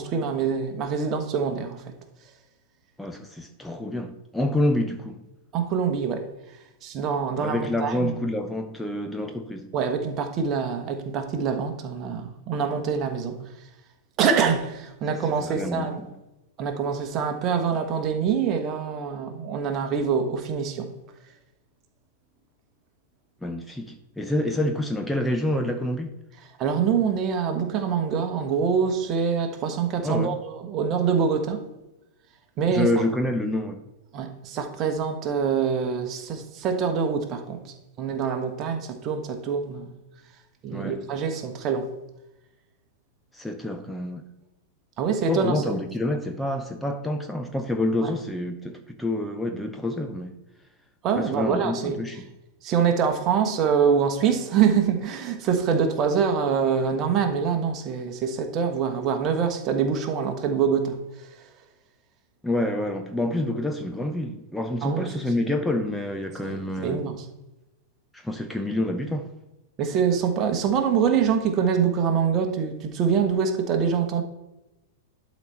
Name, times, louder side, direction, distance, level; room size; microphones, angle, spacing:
voice 1, 0.0-1.9 5.5-6.3 6.8-8.1 9.7-13.4 14.2-16.1 16.6-20.9 26.6-31.6 32.6-32.9 34.1-39.9 40.6-41.9 45.0-45.7 48.0-48.1 51.0-52.0 52.6-61.0 64.8-65.1 66.4-67.3 69.8-74.2, right 6 dB, 35° right, 1.2 m, -25 dB
voice 2, 3.0-5.2 7.4-9.7 15.1-16.1 23.4-26.1 30.0-30.4 32.7-33.8 40.7-41.0 43.3-44.2 45.3-50.3 51.2-52.2 62.4-67.1 68.1-69.3, left 1 dB, 5° left, 0.7 m, -28 dB
11.5 x 4.2 x 4.4 m
figure-of-eight pair, 95°, 0 cm